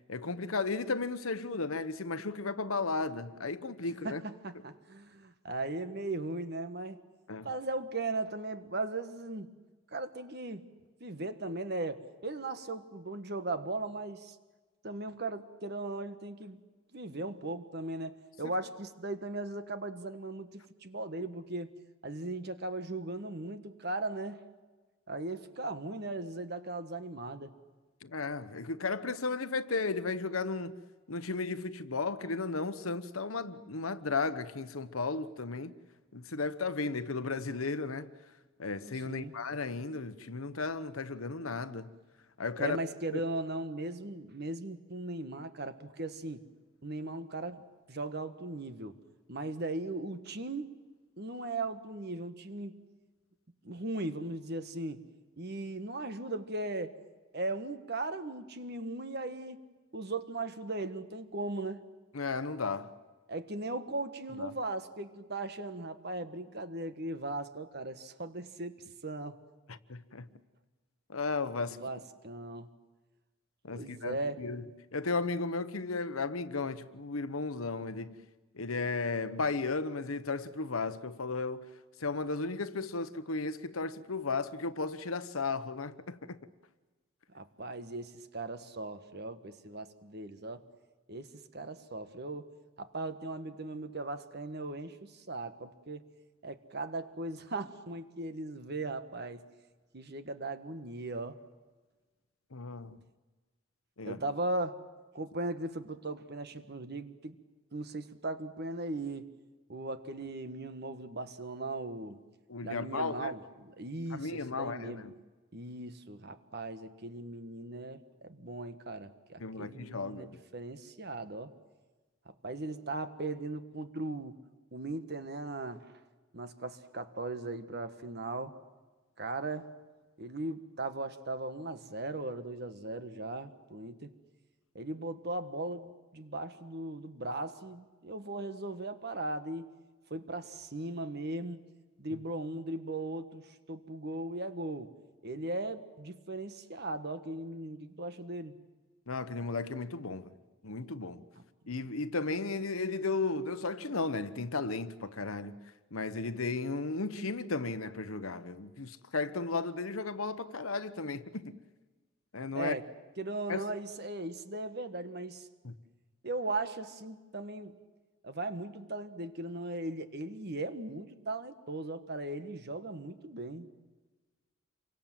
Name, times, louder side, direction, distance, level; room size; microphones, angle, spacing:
voice 1, 0.1-4.2 7.3-7.5 18.4-18.5 28.0-30.8 31.1-35.7 36.1-38.1 38.6-41.9 42.4-42.8 43.1-43.2 62.1-62.9 64.4-64.5 69.7-70.3 71.1-71.8 73.6-74.6 74.9-78.2 78.5-81.7 82.0-86.4 102.5-103.0 104.0-104.2 112.5-113.3 114.1-115.1 119.4-120.4 142.1-142.2 149.1-150.3 150.6-151.2 151.7-155.6 155.9-161.5 162.3-162.7 163.5-163.6 165.6-165.7, left 3 dB, 90° left, 1.1 m, -34 dB
voice 2, 4.0-7.0 7.4-9.5 9.9-10.7 11.0-14.3 14.8-16.6 16.9-21.7 22.0-24.4 25.1-27.5 39.0-39.3 42.6-46.4 46.8-47.6 47.9-49.0 49.3-50.7 51.2-52.8 53.6-55.0 55.4-57.0 57.3-59.6 59.9-61.8 63.3-69.4 71.8-72.7 73.7-74.4 87.3-90.6 91.1-92.5 92.8-96.0 96.4-99.4 99.9-101.4 104.0-104.8 105.1-107.4 107.7-109.2 109.7-112.2 112.6-115.0 115.5-121.5 122.4-124.3 124.7-125.9 126.3-128.5 129.2-129.7 130.2-134.1 134.7-139.7 140.1-141.6 142.0-143.4 143.7-144.9 145.2-148.5 162.5-162.9 163.2-165.5 166.2-167.7 168.2-173.7, right 2 dB, 50° right, 1.5 m, -38 dB
27.5 x 24.0 x 7.6 m
head